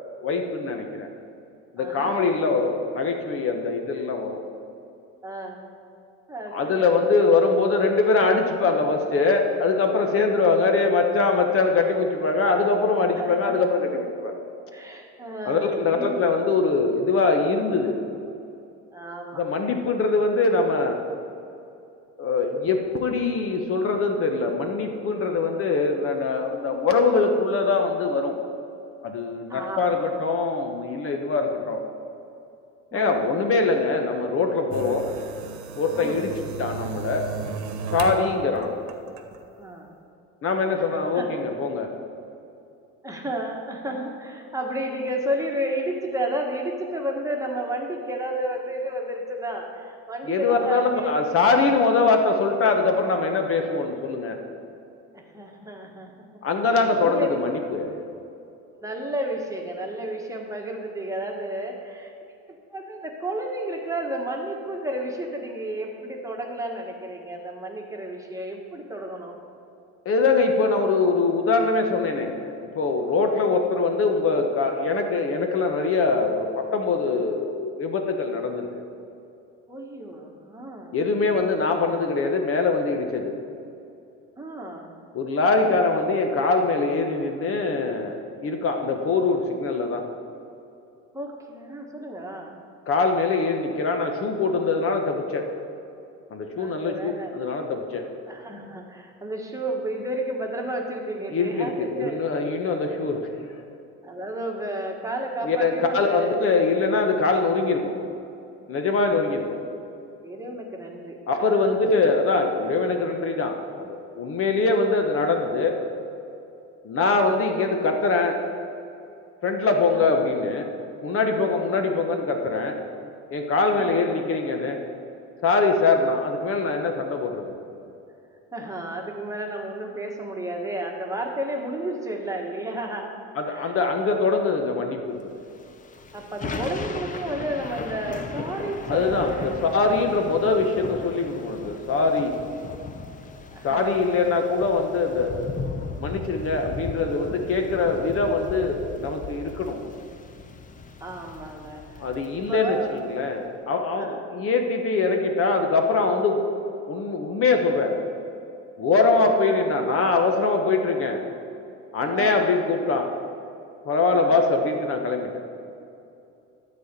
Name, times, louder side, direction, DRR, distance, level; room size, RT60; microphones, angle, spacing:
voice 1, 0.2-1.1 1.7-4.4 6.5-14.5 15.4-18.0 19.4-21.0 22.2-28.4 29.0-31.8 32.9-35.1 35.7-36.3 36.6-37.3 37.9-38.7 40.4-41.9 50.3-54.4 56.4-57.9 70.0-78.7 80.9-83.3 85.1-90.0 92.9-95.5 96.3-98.0 101.3-103.5 105.4-107.9 108.7-109.6 111.3-115.8 116.8-118.4 119.4-120.7 121.0-122.8 123.3-124.8 125.4-127.6 133.4-135.3 138.9-142.3 143.6-149.8 152.0-156.4 156.9-158.0 158.8-161.2 161.9-163.1 163.8-165.3, left 4 dB, 45° left, 4 dB, 1.1 m, -23 dB
voice 2, 1.8-2.2 5.2-5.7 6.3-7.0 10.3-10.4 13.2-13.5 14.7-16.2 18.9-19.7 29.5-29.9 32.9-33.2 35.9-36.2 38.0-38.4 39.6-39.9 40.7-40.8 41.1-41.3 43.0-51.1 55.1-56.1 57.0-57.3 58.8-62.1 62.7-69.4 73.4-73.5 79.7-81.0 84.4-85.0 85.4-85.7 91.1-92.5 96.5-97.3 98.3-102.2 102.5-102.8 104.0-106.4 110.2-111.8 119.9-120.1 123.8-124.1 128.5-133.1 133.5-133.8 136.1-139.5 140.0-140.2 143.5-143.9 151.0-152.0 152.4-152.9 153.9-154.2 159.5-159.6 162.1-162.5 164.1-164.4, right 1 dB, 10° right, 0 dB, 1.4 m, -32 dB
sound 1, 34.7-38.2 38.6-39.4, right 7 dB, 70° right, 1.2 m, -35 dB
Thunder / Rain, 135.5-153.0, left 4 dB, 25° left, 0.7 m, -37 dB
13.0 x 4.3 x 8.2 m, 2.6 s
cardioid pair, 120°, 30 cm